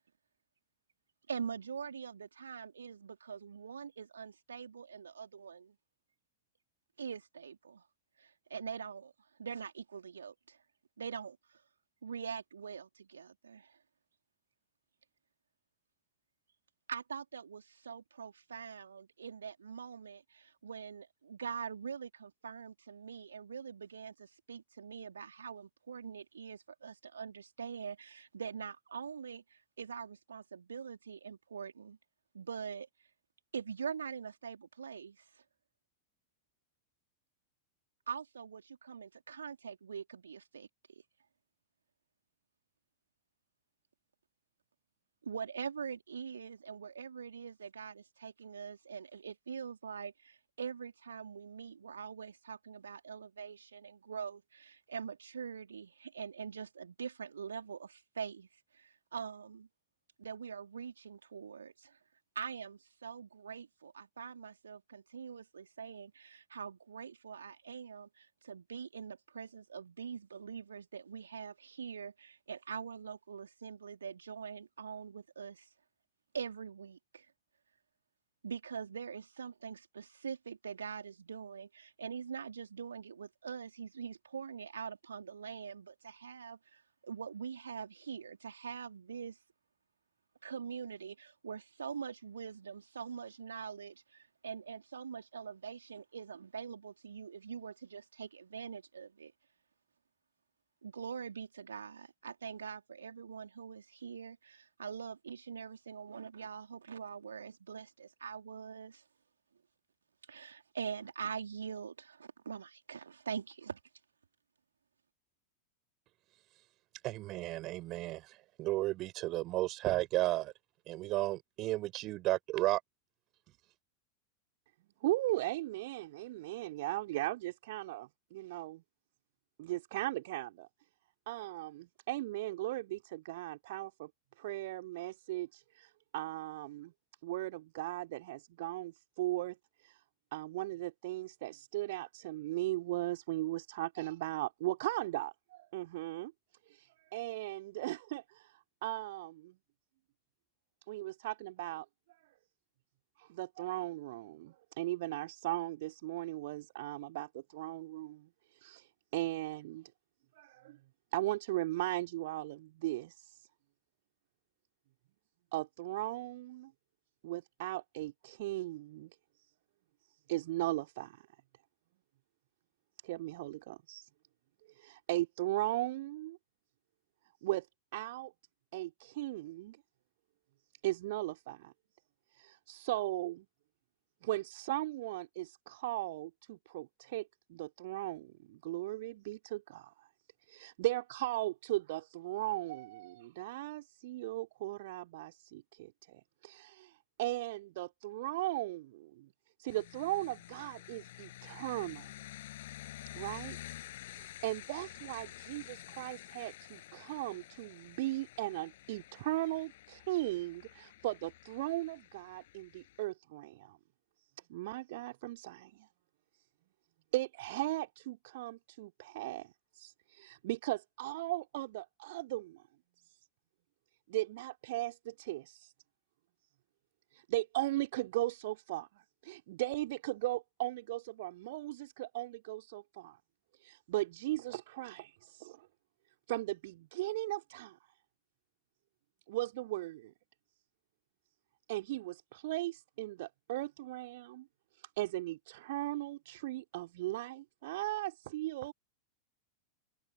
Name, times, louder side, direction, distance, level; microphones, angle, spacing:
voice 1, 1.3-5.7 7.0-7.8 8.2-9.1 9.4-10.6 11.0-11.6 12.0-13.8 16.9-32.0 32.3-32.9 33.5-35.4 38.1-40.7 45.2-59.7 60.2-62.0 62.3-75.7 76.3-77.3 78.4-89.4 90.4-99.3 100.8-109.0 110.3-113.8, right 6 dB, 70° right, 3.2 m, -44 dB
voice 2, 117.0-120.5 120.9-122.8, right 18 dB, 40° right, 5.7 m, -33 dB
voice 3, 125.0-128.8 129.6-130.7 131.3-134.1 134.4-136.9 137.2-139.6 139.8-140.0 140.3-146.3 146.7-149.6 150.9-151.9 153.2-159.9 160.4-160.8 161.1-163.5 165.5-166.7 167.2-169.1 170.3-171.3 173.0-174.1 174.7-176.4 177.4-177.7 177.9-178.3 178.7-179.8 180.8-181.7 182.3-183.5 184.2-190.1 190.5-199.3 199.6-202.1 203.1-203.6 204.1-213.8 214.5-215.9 217.1-222.6 224.1-225.7 227.1-233.2 233.6-235.7 236.3-237.8 239.3-240.1 241.7-244.5 244.8-248.7, right 16 dB, 55° right, 3.6 m, -37 dB
sound 1, 199.7-213.0, left 14 dB, 55° left, 7.0 m, -50 dB
figure-of-eight pair, 90°, 0 cm